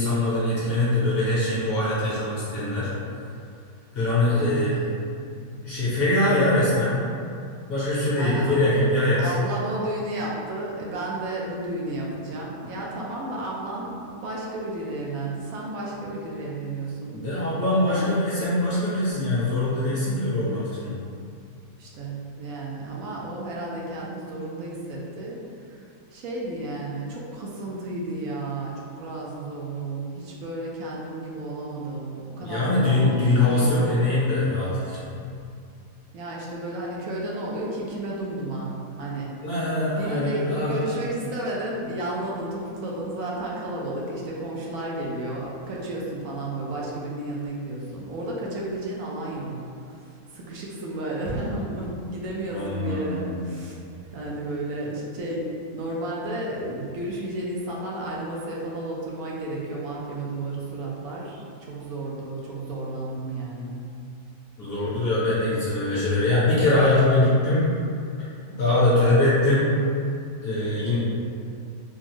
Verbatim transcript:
İnsanlardan etmeyen de böyle her şeyini o hayata yaşamak isteyenler. Böyle hani e, şey Feriha ya resmen. Başka bir şey değil. Aynen. Feriha gibi bir hayat. Ablan o düğünü yaptı. e, Ben de bu düğünü yapacağım. Ya tamam da ablan başka biriyle evlendi. Sen başka biriyle evleniyorsun. De ablam başka biri, sen başka birisin yani. Zorunda değilsin ki öyle olmak için. İşte yani ama o herhalde kendini zorunda hissetti. Şeydi yani çok kasıntıydı ya. Çok rahatsız oldum. Hiç böyle kendim gibi olamadım. O kadar Yani düğün, düğün zorlandım havası ki. öyle değil de artık. Ya işte böyle hani köyde ne oluyor ki kime dumduma hani Ha, biriyle aynen. görüşmek istemedin yanladın topukladın zaten kalabalık işte komşular geliyor kaçıyorsun falan böyle başka birinin yanına gidiyorsun. Orada kaçabileceğin alan yok. Sıkışıksın böyle gidemiyorsun bir yere. Aynen. Yani böyle şey normalde görüşmeyeceğin insanlarla aynı masaya falan oturman gerekiyor mahkeme duvarı suratlar. Çok zordu çok zorlandım yani. Zordu ya, ben de gitsin öyle şeylere. Yani bir kere hayatımda gittim. Daha da tövbe ettim. Ee, yine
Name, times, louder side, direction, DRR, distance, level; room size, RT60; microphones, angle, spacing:
voice 1, 0.0-2.9 3.9-4.7 5.6-7.0 7.7-9.3 17.1-20.9 32.4-35.1 39.4-40.8 52.5-53.9 64.6-67.7 68.6-69.7 70.4-71.0, left 2 dB, 50° left, -9 dB, 0.9 m, -22 dB
voice 2, 4.3-5.0 8.2-8.6 9.2-17.4 17.9-18.1 21.8-25.8 26.1-33.8 36.1-39.4 39.9-49.5 49.9-63.9, right 2 dB, 75° right, -4 dB, 1.0 m, -32 dB
3.5 x 2.0 x 3.0 m, 2.5 s
omnidirectional pair, 1.5 m